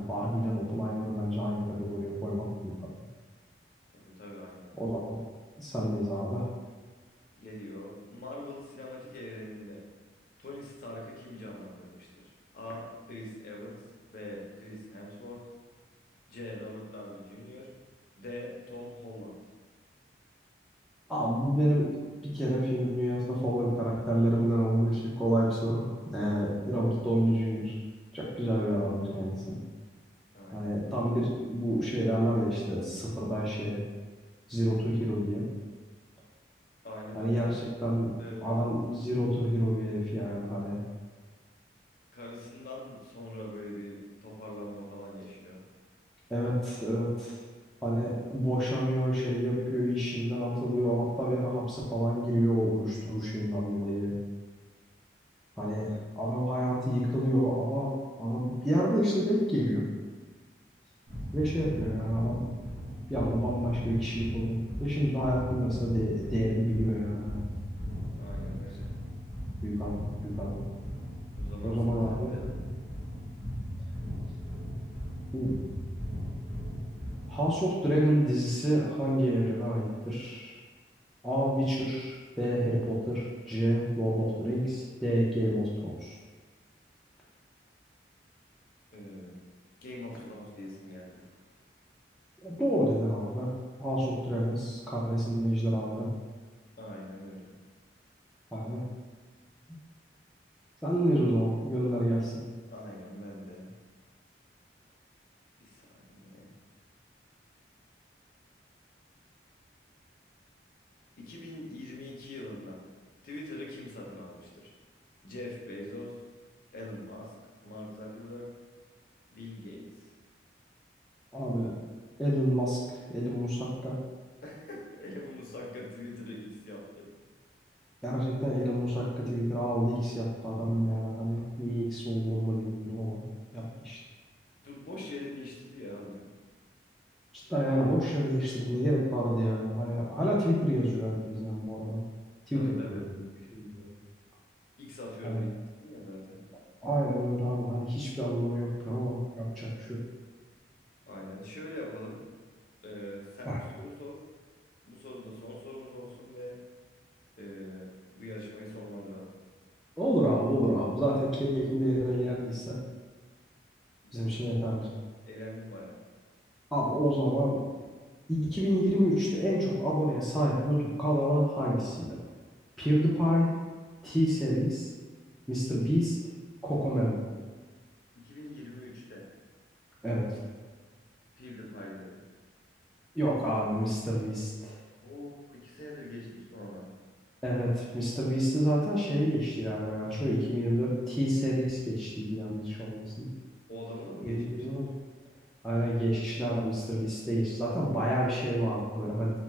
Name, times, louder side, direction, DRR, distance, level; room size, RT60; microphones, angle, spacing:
voice 1, 0.0-2.7 4.8-5.2 5.6-6.4 21.1-21.9 22.2-27.7 28.1-29.6 30.5-33.8 34.5-35.4 37.1-38.1 38.4-40.8 46.3-47.4 47.8-54.1 55.6-55.9 56.2-57.9 58.2-59.9 61.3-62.4 63.1-67.4 69.6-70.0 70.2-70.5 71.6-72.3 75.3-75.6 77.3-80.6 81.2-86.2 92.4-93.5 93.8-96.1 98.5-98.8 100.8-102.4 121.3-121.7 122.2-122.8 123.1-124.0 128.0-133.2 133.5-134.0 137.5-142.0 142.5-142.6 142.9-143.1 143.5-143.8 145.2-145.4 146.8-150.0 153.5-153.6 160.0-162.8 164.1-164.9 166.7-167.6 168.3-172.2 172.8-173.5 174.0-174.9 175.5-176.1 176.6-177.2 180.0-180.4 183.1-184.8 187.4-193.3 194.2-194.9 195.6-199.4, equal, ahead, -8 dB, 0.4 m, -29 dB
voice 2, 3.9-4.7 7.4-9.8 10.4-15.5 16.3-17.7 18.2-19.4 28.5-28.6 30.3-30.7 36.8-37.5 38.2-38.6 42.1-45.6 55.9-56.0 68.2-68.9 71.4-72.5 88.9-89.4 89.8-91.4 96.8-97.5 102.7-103.7 105.6-106.5 111.2-112.8 113.2-114.7 115.2-116.2 116.7-117.3 117.6-118.5 119.3-120.1 124.4-127.1 134.6-136.3 142.5-143.1 144.8-145.5 145.8-146.4 151.1-152.2 152.8-154.2 154.8-156.6 157.4-159.3 164.0-164.5 165.3-166.0 178.2-179.3 181.4-182.2 185.0-186.9 193.7-194.7, left 1 dB, 50° left, -2 dB, 0.5 m, -43 dB
sound 1, 61.1-77.5, equal, 55° right, 0.9 m, -37 dB
2.5 x 2.3 x 3.1 m, 1.4 s
head